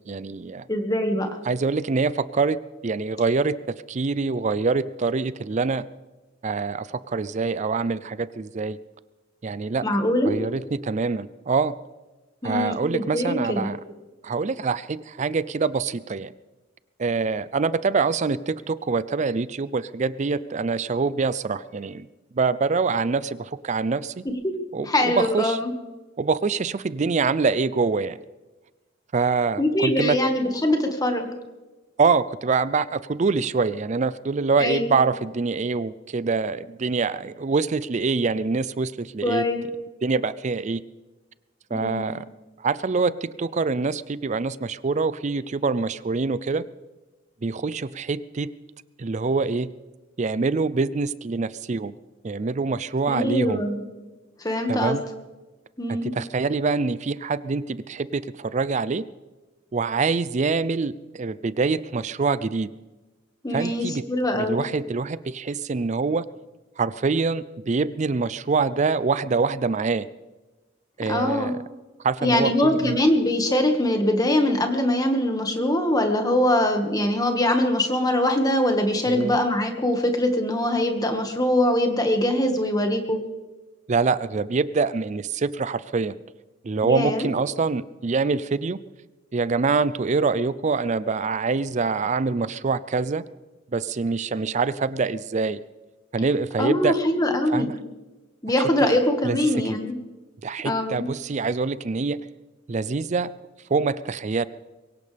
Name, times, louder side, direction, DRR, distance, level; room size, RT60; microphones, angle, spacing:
voice 1, 0.1-0.6 1.4-2.6 2.8-3.5 3.9-5.8 6.4-8.8 9.4-9.8 10.2-11.7 12.4-13.8 14.2-16.3 17.0-22.1 22.3-24.2 24.7-25.6 26.2-28.2 29.1-30.2 32.0-39.4 40.0-40.8 41.7-42.2 42.6-46.6 47.4-48.5 49.0-49.7 50.2-51.9 52.2-53.6 54.7-55.0 55.9-59.0 59.7-62.7 63.5-64.0 64.3-66.3 66.8-70.1 71.0-71.6 72.0-73.0 79.1-79.4 83.9-86.2 86.6-88.8 89.3-93.2 93.7-95.6 96.1-96.9 97.5-97.8 98.6-99.4 100.4-102.2 102.7-103.3 103.7-104.5, right 4 dB, 35° right, 17 dB, 0.4 m, -25 dB
voice 2, 0.7-1.4 9.8-10.4 12.4-13.7 24.2-24.5 24.8-25.7 29.6-31.3 34.6-34.9 39.2-39.6 41.7-42.0 53.1-53.9 54.4-55.0 55.8-56.1 63.4-64.6 71.1-71.5 72.2-83.2 86.8-87.3 96.6-97.7 98.4-100.0 100.6-101.1, left 1 dB, 20° left, 5 dB, 1.7 m, -23 dB
22.5 x 17.5 x 3.4 m, 1.2 s
head